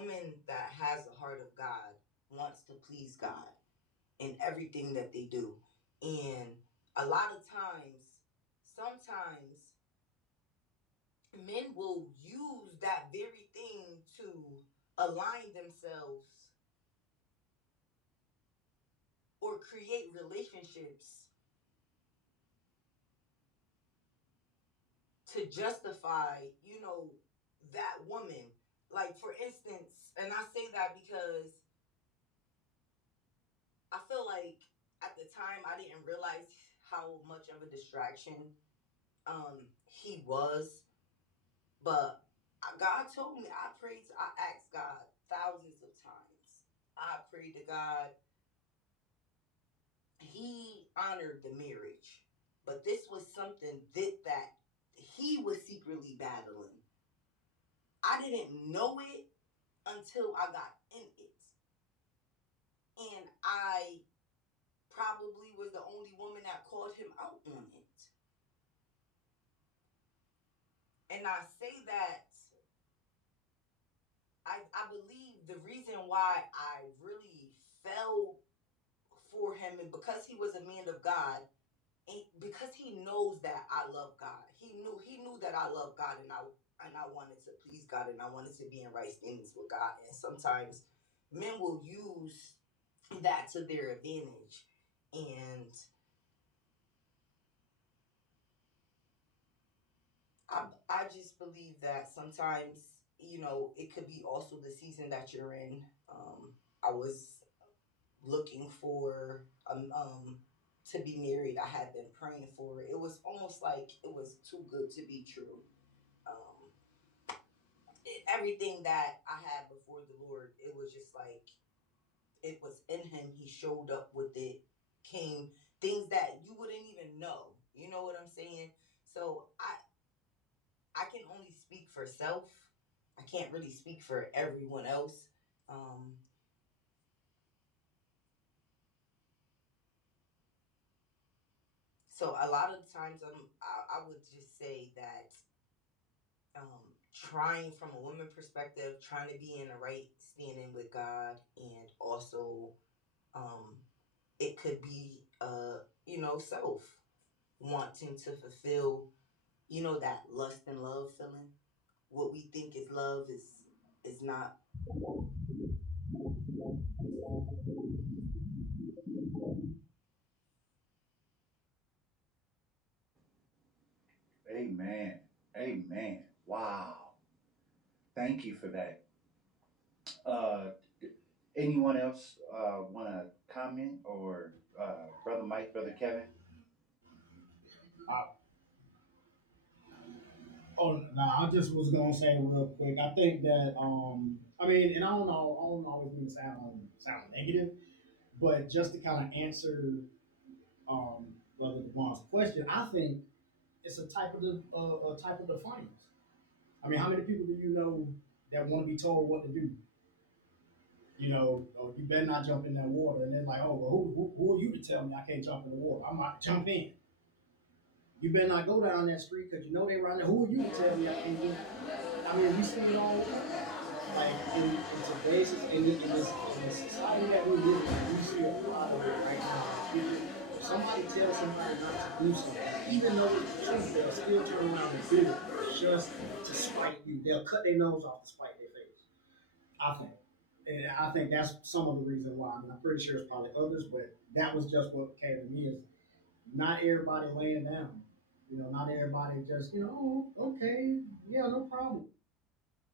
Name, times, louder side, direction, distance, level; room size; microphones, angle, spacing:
voice 1, 0.0-1.9 2.3-2.5 2.8-3.4 4.2-5.6 6.0-6.6 6.9-8.0 8.8-9.5 11.3-14.6 15.0-16.5 19.4-21.1 25.3-27.1 27.6-28.5 28.9-29.8 30.2-31.5 33.9-34.5 35.0-38.5 39.3-39.6 39.9-40.7 41.8-42.1 42.6-45.7 46.0-46.2 47.0-48.1 50.2-52.2 52.7-54.5 55.0-56.8 58.0-59.2 59.9-61.3 63.0-64.0 64.9-67.8 71.1-72.2 74.4-77.5 77.8-78.3 79.3-81.4 82.1-86.5 86.8-87.3 87.6-90.8 91.3-92.5 93.1-94.6 95.1-95.8 100.5-102.8 103.2-106.5 106.8-107.3 108.2-110.4 110.8-115.6 116.3-116.7 118.0-121.3 122.4-124.5 125.0-125.4 125.8-128.7 129.1-129.8 130.9-132.4 133.3-135.2 135.7-136.2 142.1-145.2 146.5-150.0 150.4-152.7 153.3-153.8 154.4-155.8 156.1-156.9 157.6-159.0 159.7-161.5 162.1-163.4 164.0-164.5, left 4 dB, 70° left, 0.9 m, -40 dB
sound 1, 164.7-169.7, left 3 dB, 15° left, 0.7 m, -38 dB
voice 2, 174.5-175.2 175.5-177.1 178.2-178.9 180.1-180.7 181.0-181.1 181.5-186.3, right 4 dB, 25° right, 1.2 m, -38 dB
voice 3, 187.1-188.2 190.3-197.9 198.3-200.1 200.4-200.6 200.9-203.2 203.8-205.9 206.8-208.1 208.5-209.7 211.1-216.9 218.2-221.8 222.2-223.6 224.1-236.1 236.4-238.9 239.8-240.2 240.7-245.8 246.5-248.1 248.5-252.0, right 2 dB, 80° right, 0.8 m, -33 dB
sound 2, 220.6-236.9, left 3 dB, 50° left, 2.2 m, -39 dB
5.0 x 3.8 x 2.7 m
figure-of-eight pair, 65°, 0 cm